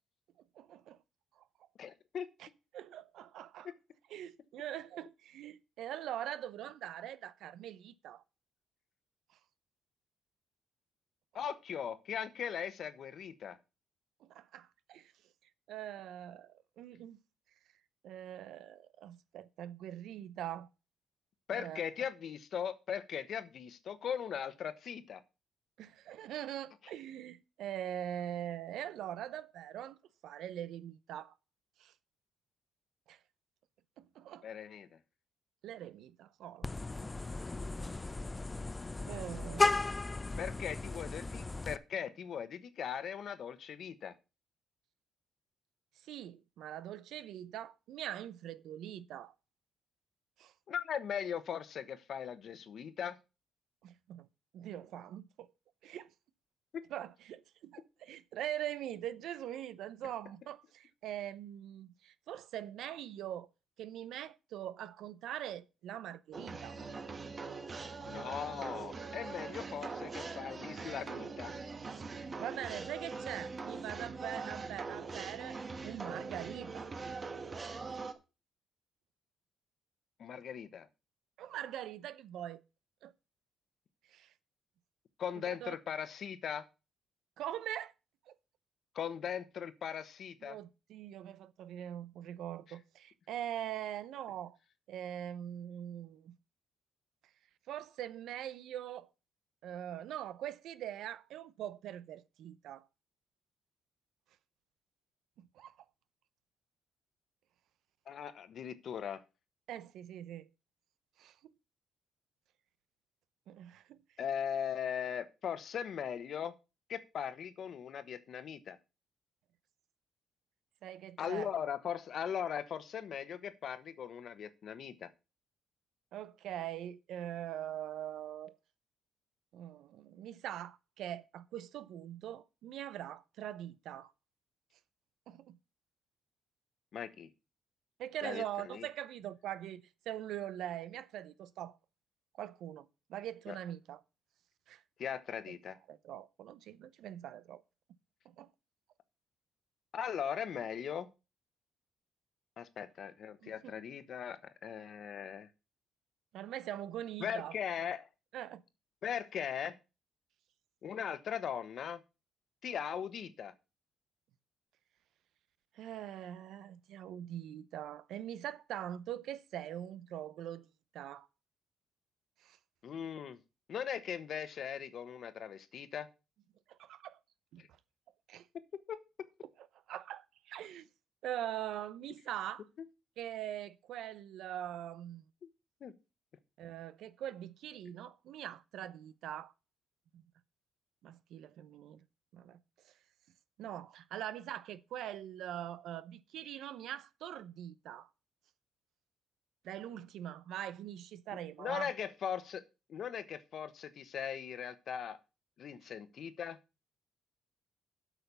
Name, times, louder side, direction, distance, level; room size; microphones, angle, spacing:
voice 1, 0.6-1.0 1.4-1.5 2.4-2.5 2.7-3.7 4.1-8.2 14.2-15.1 15.7-17.2 18.0-20.7 21.5-21.9 25.8-30.0 30.2-31.3 31.8-31.9 33.1-33.2 34.0-34.5 35.6-36.7 37.0-37.1 37.9-38.0 39.1-39.7 46.0-49.3 50.4-50.5 53.8-54.3 54.5-55.5 55.8-56.1 56.9-63.5 63.8-66.8 72.1-76.9 81.4-82.6 83.0-83.1 84.1-84.3 85.5-85.8 87.4-87.9 88.3-88.4 90.4-94.6 94.9-96.4 97.7-99.1 99.6-102.9 105.4-105.7 109.7-110.5 111.2-111.5 113.5-114.0 120.8-121.5 126.1-128.6 129.5-134.1 135.3-135.6 138.0-141.8 142.4-144.0 144.7-144.8 145.5-145.6 145.9-147.6 148.2-148.5 153.4-153.7 156.3-157.5 158.3-158.6 165.7-170.7 170.9-171.3 172.4-172.6 176.7-177.2 177.5-177.6 178.3-178.5 179.9-180.9 181.2-182.7 183.2-185.2 186.6-189.5 190.1-190.2 191.0-192.0 192.3-192.6 192.8-192.9 193.6-198.1 199.6-201.9, right 11 dB, 80° right, 0.6 m, -43 dB
voice 2, 1.8-2.3 11.3-13.6 21.5-25.2 34.4-34.9 40.4-44.1 50.7-53.2 56.7-56.8 68.1-71.5 80.2-80.9 85.2-86.6 88.9-90.6 108.1-109.2 114.2-116.5 116.9-118.8 121.2-125.1 136.9-137.3 138.2-138.9 143.5-143.6 145.0-145.8 149.9-151.1 152.6-155.5 157.2-158.1 159.0-159.8 160.8-162.0 162.6-163.5 172.8-173.4 173.7-176.1 177.6-177.7 178.9-179.0 185.4-185.5 185.8-185.9 201.6-202.6 202.9-205.2 205.6-206.6, left 8 dB, 60° left, 1.1 m, -39 dB
Vehicle horn car horn honking, 36.6-41.8, left 3 dB, 20° left, 0.6 m, -35 dB
sound 1, 66.3-78.1, right 4 dB, 35° right, 1.3 m, -42 dB
8.3 x 5.7 x 7.0 m
cardioid pair, 90°, 0 cm